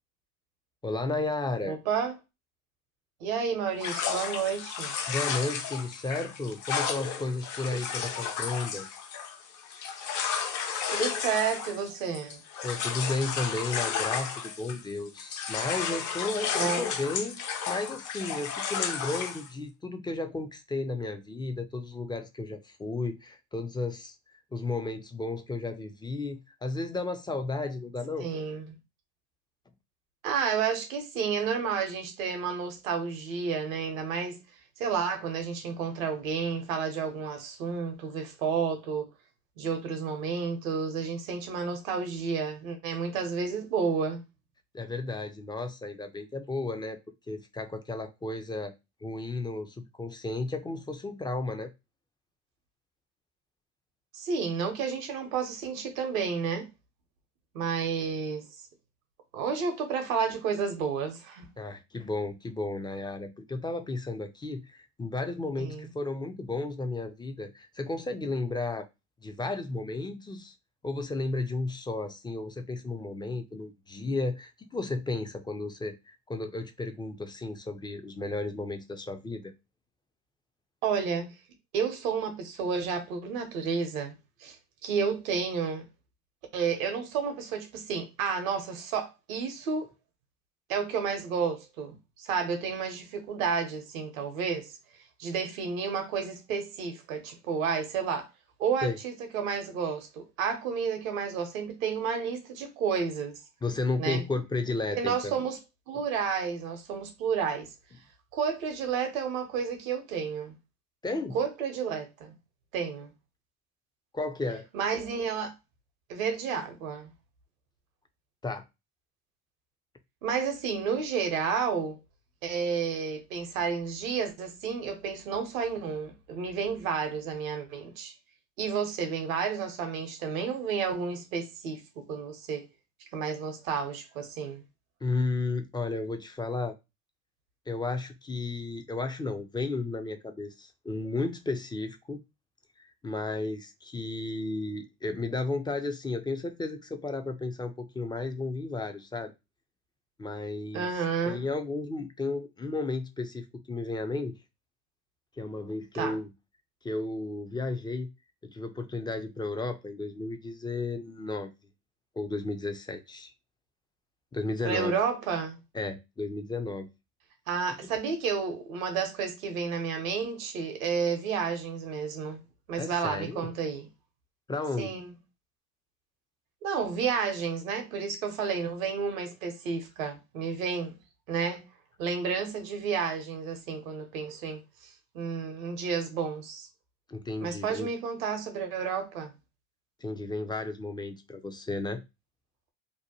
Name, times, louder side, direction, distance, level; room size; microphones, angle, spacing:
voice 1, 0.8-1.8 5.1-9.0 12.6-24.2 24.5-28.3 44.7-47.0 47.3-48.8 49.0-51.7 61.6-68.9 69.2-70.5 70.8-79.5 98.8-99.0 103.6-105.4 111.0-111.4 114.1-114.7 118.4-118.6 135.0-136.8 137.7-142.2 142.8-149.3 150.2-154.4 155.4-156.3 156.8-158.1 158.4-161.5 162.2-163.3 164.3-164.9 165.7-166.9 172.8-173.5 174.5-175.0 187.1-187.9 190.0-192.0, left 3 dB, 10° left, 0.4 m, -33 dB
voice 2, 1.7-2.1 3.2-4.9 10.9-12.4 16.5-16.9 28.2-28.8 30.2-34.4 34.8-39.1 39.6-44.2 54.1-56.7 57.5-58.4 59.3-61.5 65.6-65.9 80.8-81.3 81.7-84.1 84.4-84.6 84.8-85.9 86.5-89.9 90.7-94.8 95.2-98.3 98.6-103.4 104.0-104.2 104.9-105.6 105.9-107.7 108.3-110.6 111.3-112.3 112.7-113.1 114.7-115.5 116.1-117.1 120.2-122.0 122.4-128.1 128.6-132.7 133.1-134.6 150.7-151.4 155.9-156.2 164.6-165.6 167.5-172.4 172.7-173.9 174.8-175.1 176.6-181.0 181.3-181.6 182.0-186.7 187.4-189.3, right 6 dB, 75° right, 0.8 m, -31 dB
sound 1, 3.8-14.9 15.2-19.5, left 7 dB, 45° left, 0.8 m, -33 dB
2.7 x 2.1 x 2.8 m
hypercardioid pair, 70°, 41 cm